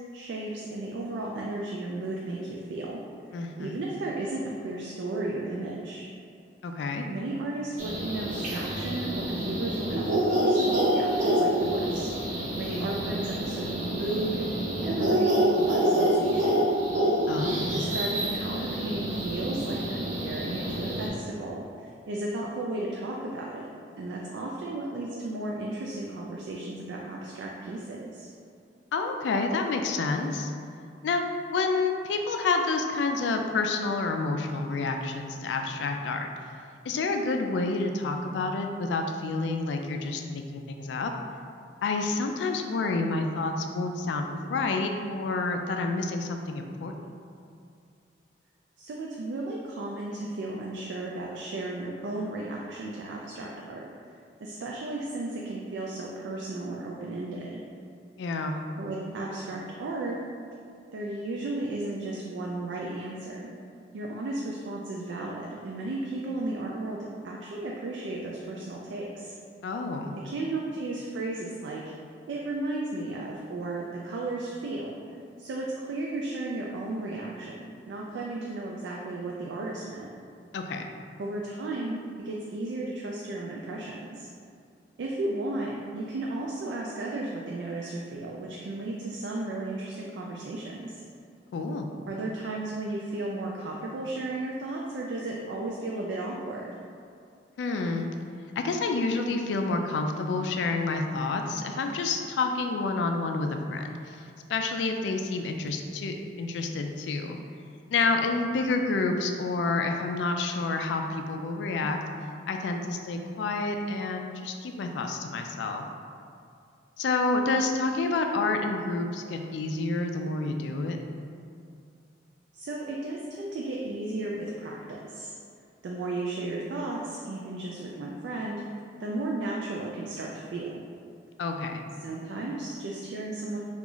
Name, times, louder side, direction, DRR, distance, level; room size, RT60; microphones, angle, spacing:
voice 1, 0.1-3.0 3.6-6.1 7.1-16.7 17.7-23.7 24.0-28.3 48.8-53.8 54.4-57.6 58.8-60.2 60.9-63.5 63.9-69.4 70.2-71.8 72.3-75.0 75.4-80.1 81.2-84.3 85.0-91.0 92.1-96.7 122.5-125.3 125.8-130.8 132.0-133.6, right 2 dB, 85° right, -3 dB, 0.3 m, -34 dB
voice 2, 3.3-3.7 6.6-7.1 17.3-17.7 28.9-30.5 31.0-31.2 31.5-36.3 36.9-41.1 41.8-47.1 58.2-58.6 69.6-70.2 80.5-80.8 91.5-91.9 97.6-98.1 98.6-104.2 104.5-107.4 107.9-112.0 112.5-115.9 117.0-121.0 131.4-131.8, left 3 dB, 85° left, 4 dB, 0.3 m, -29 dB
sound 1, 7.8-21.1, right 1 dB, 45° right, 0.6 m, -27 dB
3.0 x 2.4 x 3.8 m, 2.3 s
head